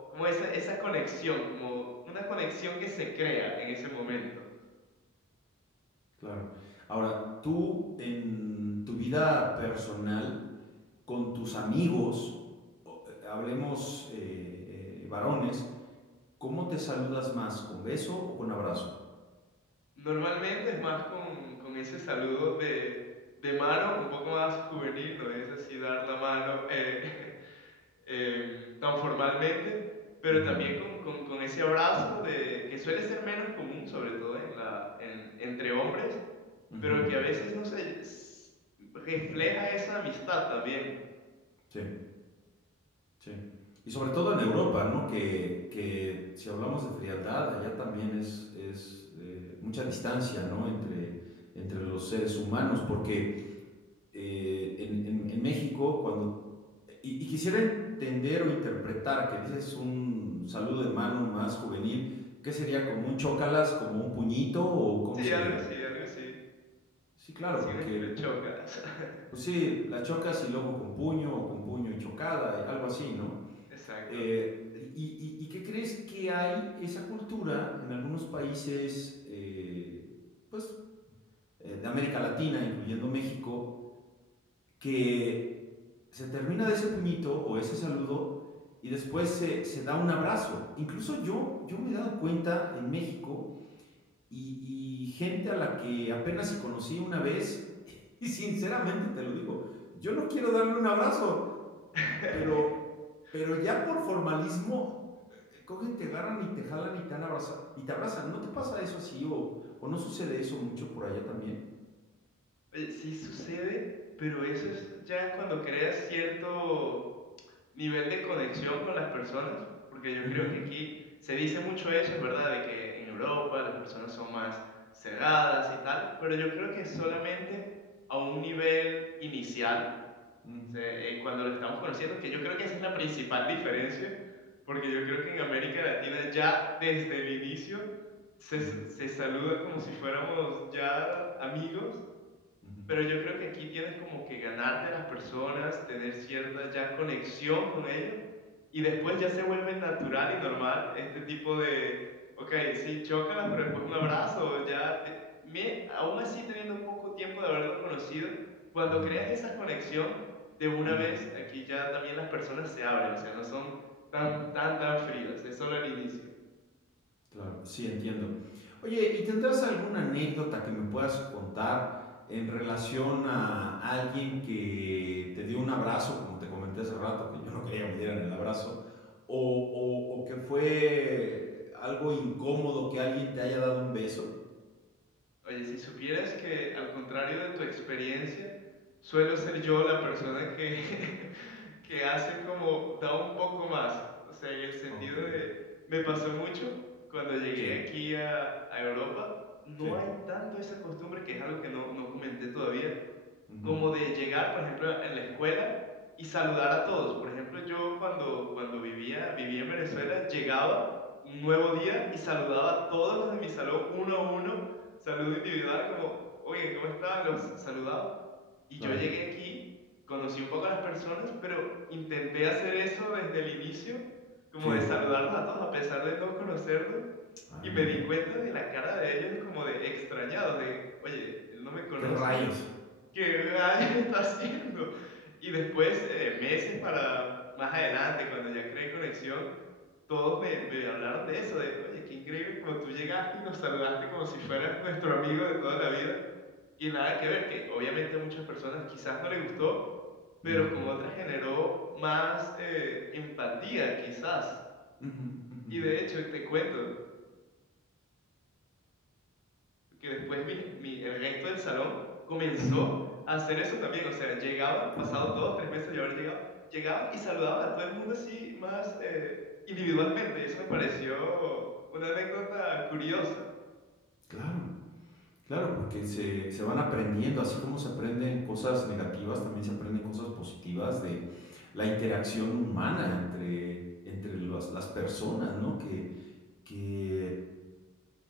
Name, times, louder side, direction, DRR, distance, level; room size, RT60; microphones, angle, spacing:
voice 1, 0.1-4.4 20.0-23.0 23.4-27.7 28.1-29.8 30.2-36.2 36.8-38.4 38.8-40.9 65.2-66.3 67.4-69.2 73.7-74.2 101.9-102.5 103.3-103.4 112.7-113.8 114.2-117.0 117.7-119.6 119.9-120.9 121.2-124.6 125.0-127.6 128.1-129.9 130.7-134.1 134.7-137.8 138.4-141.9 142.9-148.1 148.7-151.9 152.4-154.9 155.4-158.3 158.7-160.2 160.6-163.7 164.1-166.3 185.4-188.5 189.0-194.0 194.3-195.5 195.9-196.7 197.1-199.3 199.6-202.9 203.6-205.7 206.2-210.8 211.2-214.6 215.1-216.1 216.4-218.1 218.7-219.6 220.1-224.0 224.5-227.0 227.6-232.4 233.1-237.3 237.5-239.5 240.1-246.2 246.8-249.8 250.4-254.5 255.7-256.9 260.0-261.9 262.3-262.9 263.3-266.4 266.7-269.3 269.7-273.5, left 2 dB, 80° left, 0 dB, 0.5 m, -33 dB
voice 2, 6.2-7.2 7.4-10.4 11.1-12.3 12.9-15.6 16.4-18.9 30.4-30.6 36.7-37.1 41.7-41.9 43.2-43.4 43.9-51.1 51.6-53.5 54.1-56.3 57.0-62.2 62.4-65.6 67.2-68.0 69.3-73.3 74.0-74.5 74.7-80.0 80.5-80.7 81.6-83.6 84.8-85.4 86.1-88.3 88.8-93.4 94.3-97.6 97.9-101.4 102.3-102.7 103.3-104.9 105.3-107.5 107.9-109.5 109.8-111.6 120.2-120.6 130.4-130.8 138.5-138.7 142.6-142.8 158.9-159.1 160.8-161.1 167.3-172.0 172.3-184.3 194.9-195.4 197.6-197.7 199.8-200.0 203.5-203.7 218.8-219.0 224.6-224.8 227.5-228.0 232.0-232.6 250.4-250.8 255.0-255.8 262.6-262.9 265.0-265.3 274.3-274.6 275.5-286.1 286.7-287.3, left 1 dB, 20° left, -4 dB, 0.3 m, -33 dB
3.0 x 2.4 x 2.3 m, 1.3 s
head